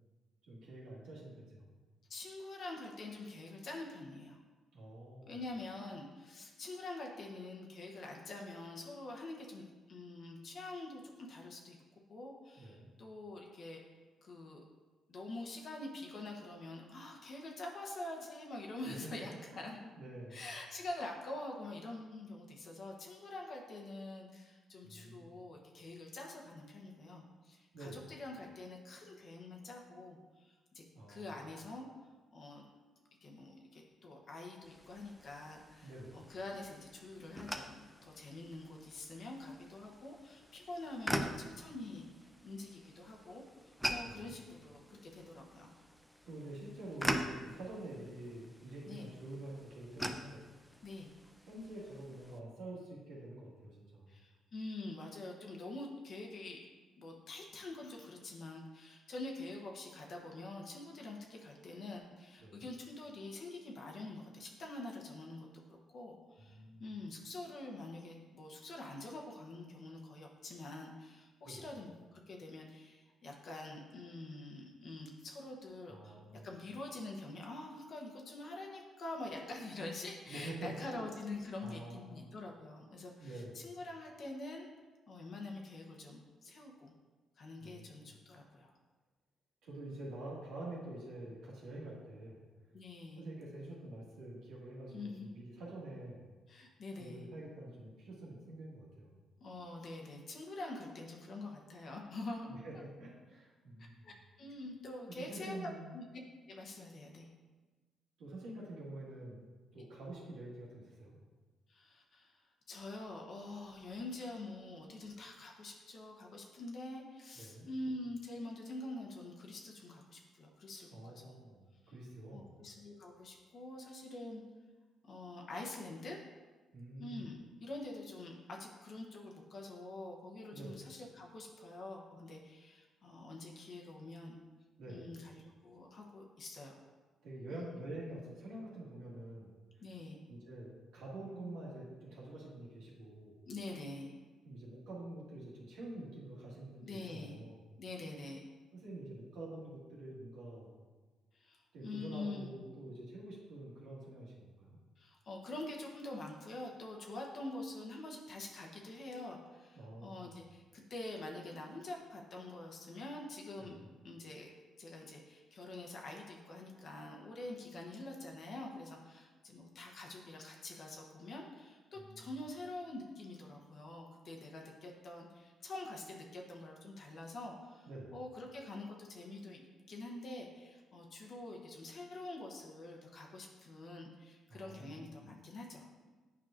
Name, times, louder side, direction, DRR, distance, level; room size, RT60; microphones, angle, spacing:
voice 1, 0.5-1.7 4.7-5.4 12.6-12.9 18.9-19.3 19.8-20.4 24.8-25.4 27.7-28.1 30.9-31.4 35.8-36.2 44.0-44.3 46.2-50.5 51.4-54.1 62.4-62.7 66.4-66.8 71.4-71.7 75.9-76.5 80.3-81.0 81.6-82.4 83.2-83.7 87.6-88.0 89.6-92.4 93.2-96.3 97.0-99.1 102.5-104.2 105.1-105.9 108.2-111.2 117.3-117.7 120.9-122.6 126.7-127.3 130.5-130.7 134.8-135.1 137.2-139.8 140.3-143.4 144.4-147.6 148.7-150.8 151.7-154.8 159.7-160.4 163.6-163.7 171.9-172.3 177.9-178.2 184.5-185.1, right 1 dB, 85° right, -5 dB, 2.0 m, -47 dB
voice 2, 2.1-4.4 5.3-11.8 12.1-13.8 14.2-14.6 15.1-19.8 20.3-31.9 32.3-32.6 33.2-42.1 42.4-45.7 48.9-49.1 50.8-51.1 54.1-56.6 57.0-76.2 76.4-84.7 85.1-86.9 87.4-88.7 92.7-93.2 94.9-95.3 96.5-97.3 99.4-102.8 104.0-106.0 106.5-107.3 109.7-109.9 111.7-112.4 112.7-121.4 122.3-124.4 125.0-126.2 127.0-134.4 134.9-136.8 137.5-137.7 139.8-140.2 143.5-144.1 146.8-147.4 147.8-148.5 151.3-152.5 155.0-163.8 164.0-164.5 164.8-186.1, left 2 dB, 55° left, 0 dB, 0.9 m, -46 dB
sound 1, 34.6-52.4, equal, ahead, 0.5 m, -44 dB
8.5 x 4.7 x 2.5 m, 1.3 s
cardioid pair, 90°, 0 cm